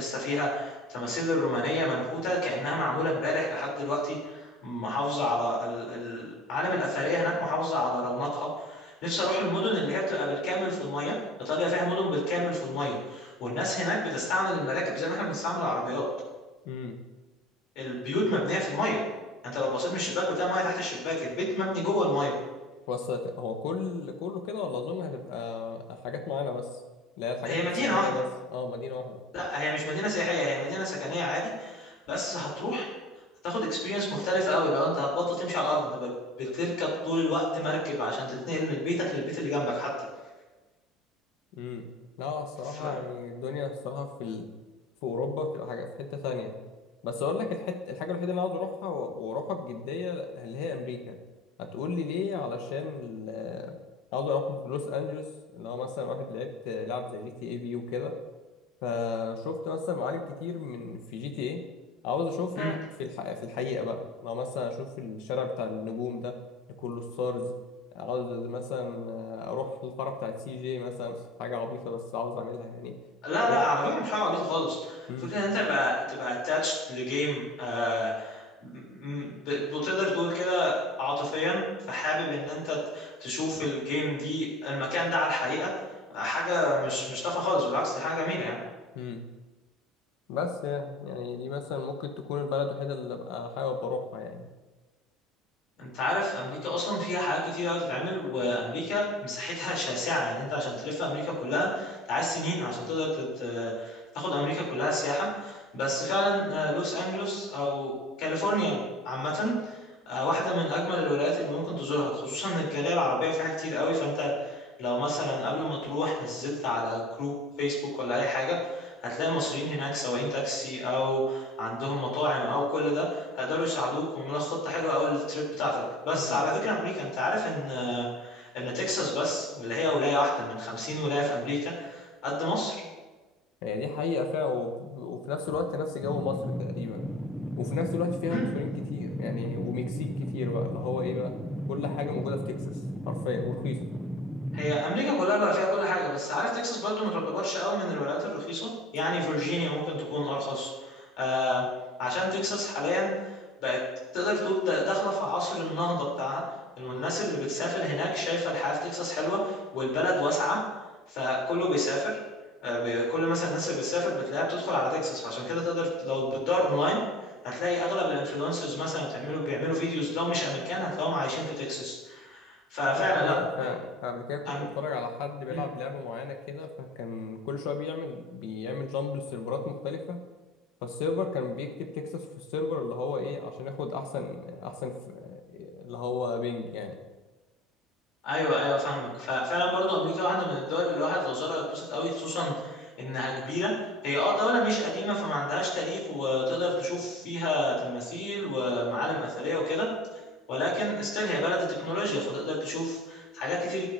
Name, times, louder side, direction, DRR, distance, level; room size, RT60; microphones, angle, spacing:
voice 1, 0.0-16.1 17.8-19.0 19.4-22.3 27.5-28.1 29.3-32.9 33.4-36.1 36.4-39.9 42.7-42.9 62.6-62.7 73.2-85.7 86.1-88.6 95.8-107.9 108.2-109.8 110.1-132.7 138.3-138.4 144.5-151.6 152.0-153.8 154.1-156.4 156.8-160.6 161.1-162.2 162.6-173.7 174.5-174.7 175.5-175.6 188.2-193.8 194.0-199.9 200.5-203.9, left 1 dB, 60° left, -3 dB, 3.5 m, -29 dB
voice 2, 16.6-17.0 22.9-26.8 27.2-28.2 28.5-29.2 41.6-41.8 42.2-44.5 45.0-46.6 47.0-51.2 51.6-53.8 54.1-55.3 55.5-58.1 58.8-61.6 62.0-66.4 66.7-67.5 67.9-73.0 73.4-73.6 75.1-75.3 88.9-89.2 90.3-94.5 126.1-126.5 133.6-137.1 137.6-141.4 141.7-142.8 143.1-143.8 172.9-180.2 180.8-187.0, left 5 dB, 75° left, 6 dB, 1.2 m, -33 dB
sound 1, 136.0-144.8, equal, ahead, 0.5 m, -35 dB
12.5 x 11.0 x 2.8 m, 1.2 s
cardioid pair, 150°, 0 cm